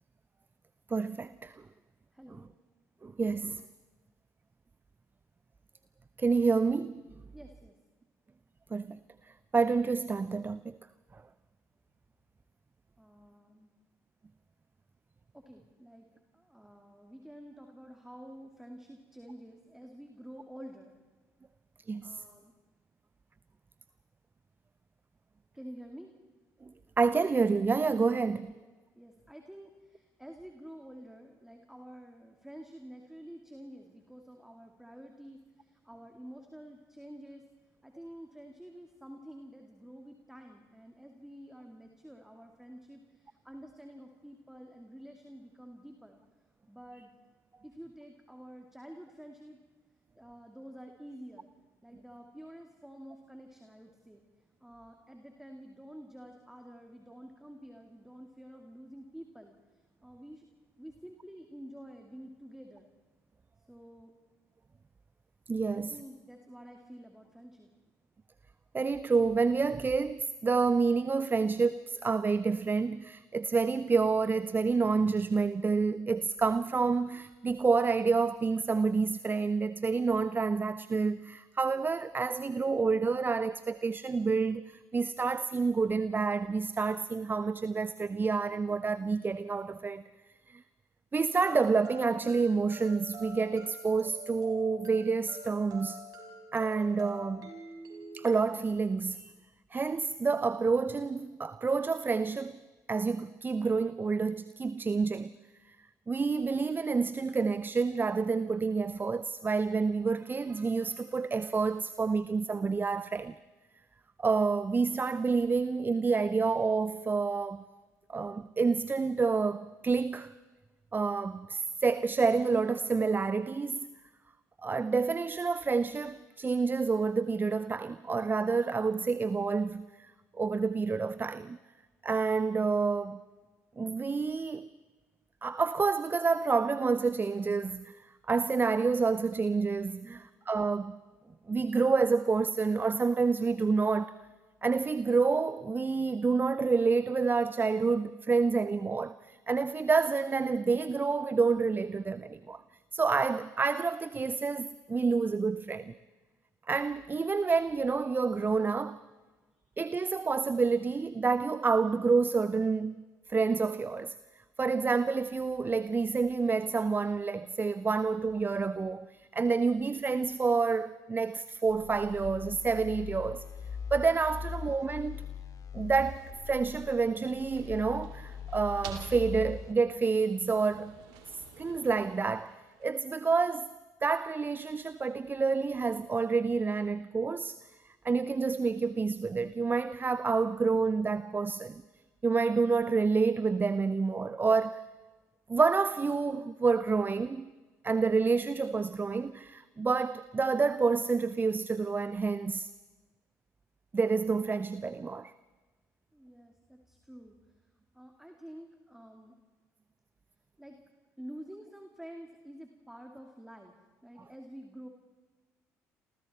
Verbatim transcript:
Perfect. Hello. Yes. Can you hear me? Yes, yes. Perfect. Why don't you start the topic? Um, okay, like uh, we can talk about how friendship changes as we grow older. Yes. Um, can you hear me? I can hear you. Yeah, yeah, go ahead. Yes, I think as we grow older, like our friendship naturally changes because of our priorities, our emotional changes. I think friendship is something that's grow with time, and as we are mature, our friendship understanding of people and relation become deeper. But if you take our childhood friendship, uh, those are easier, like the purest form of connection, I would say. Uh, at that time we don't judge other, we don't compare, we don't fear of losing people. uh, we sh- we simply enjoy being together. So I Yes. think that's what I feel about friendship. Very true. When we are kids, the meaning of friendships are very different. It's very pure, it's very non-judgmental. It's come from the core idea of being somebody's friend. It's very non-transactional. However, as we grow older, our expectation build, we start seeing good and bad. We start seeing how much invested we are and what are we getting out of it. We start developing actually emotions. We get exposed to various terms and um a lot feelings. Hence the approach and approach of friendship as you keep growing older keep changing. We believe in instant connection rather than putting efforts. While when we were kids, we used to put efforts for making somebody our friend. Uh, we start believing in the idea of uh, um, instant uh, click, uh, se- sharing a lot of similarities. Our definition of friendship changes over the period of time, or rather, I would say, evolve over the period of time. And uh, we, uh, of course, because our problem also changes, our scenarios also changes. Uh, we grow as a person, or sometimes we do not. And if we grow, we do not relate with our childhood friends anymore. And if we doesn't, and if they grow, we don't relate to them anymore. So I, either of the cases, we lose a good friend. And even when you know you're grown up, it is a possibility that you outgrow certain friends of yours. For example, if you like recently met someone, let's say one or two year ago, and then you be friends for next four, five years or seven, eight years, but then after a moment, that friendship eventually, you know, uh, fade, get fades or things like that. It's because that relationship particularly has already ran its course and you can just make your peace with it. You might have outgrown that person. You might do not relate with them anymore. Or one of you were growing and the relationship was growing, but the other person refused to grow and hence there is no friendship anymore. Yes, that's true. uh, I think um, like losing some friends is a part of life, like as we grow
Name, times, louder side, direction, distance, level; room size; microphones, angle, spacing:
voice 1, 0.9-1.6 3.0-3.6 6.2-7.0 8.7-9.0 9.5-10.8 11.1-11.2 21.9-22.2 26.6-28.5 65.5-66.0 68.7-90.0 90.5-90.6 91.1-96.0 96.5-97.5 98.1-99.3 99.7-102.6 102.9-105.3 105.7-105.8 106.1-113.3 114.2-117.7 118.1-120.3 120.9-123.9 124.6-130.1 130.4-131.6 132.0-133.2 133.8-134.7 135.4-141.0 141.5-144.1 144.6-152.6 152.9-156.0 156.7-159.0 159.8-163.0 163.3-164.2 164.6-173.4 173.9-175.3 175.7-180.9 181.3-187.6 187.8-191.8 192.2-194.9 195.5-197.5 197.8-202.7 203.9-205.3, right 4 dB, 25° right, 0.6 m, -28 dB
voice 2, 2.1-2.5 7.3-7.8 13.0-13.7 15.3-16.1 16.3-20.9 22.0-22.5 25.5-26.1 28.5-28.7 28.9-37.4 37.8-46.2 46.7-47.1 47.6-49.6 50.2-51.5 51.8-54.2 54.6-59.6 60.0-60.5 60.8-62.9 63.7-64.1 65.7-67.7 140.0-140.3 206.1-207.4 207.9-209.4 210.6-210.8 211.2-213.7 214.0-214.9, equal, 5° right, 2.5 m, -49 dB
sound 1, 91.3-98.3, right 1 dB, 50° right, 5.9 m, -47 dB
sound 2, 171.7-179.7, left 7 dB, 45° left, 2.1 m, -41 dB
sound 3, 177.3-183.2, right 7 dB, 70° right, 2.7 m, -50 dB
28.5 x 28.5 x 4.4 m
figure-of-eight pair, 55°, 8 cm